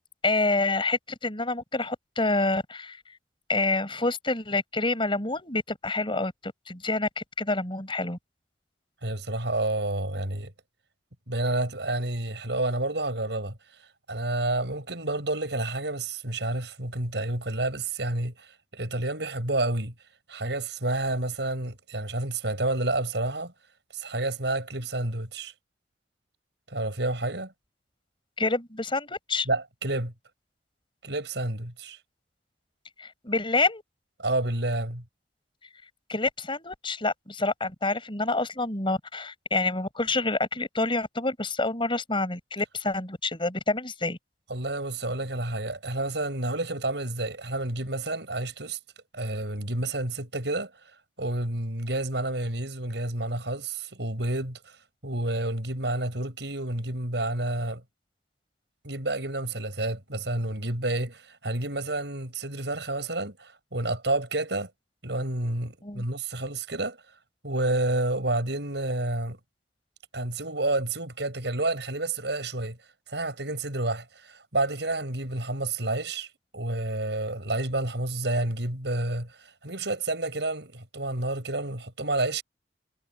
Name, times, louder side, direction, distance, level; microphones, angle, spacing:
voice 1, 0.2-3.0 3.5-8.2 28.4-29.5 33.0-33.8 36.1-44.2 65.8-66.0, left 2 dB, 30° left, 5.7 m, -27 dB
voice 2, 9.0-10.5 11.3-13.6 14.1-19.9 20.3-23.5 23.9-25.5 26.7-27.5 29.4-30.1 31.0-32.0 34.2-35.0 44.5-48.8 49.1-50.7 51.2-54.6 55.0-57.8 58.8-64.7 65.0-67.0 67.4-69.4 70.1-72.8 73.1-76.3 76.5-82.4, right 2 dB, 75° right, 6.6 m, -29 dB
head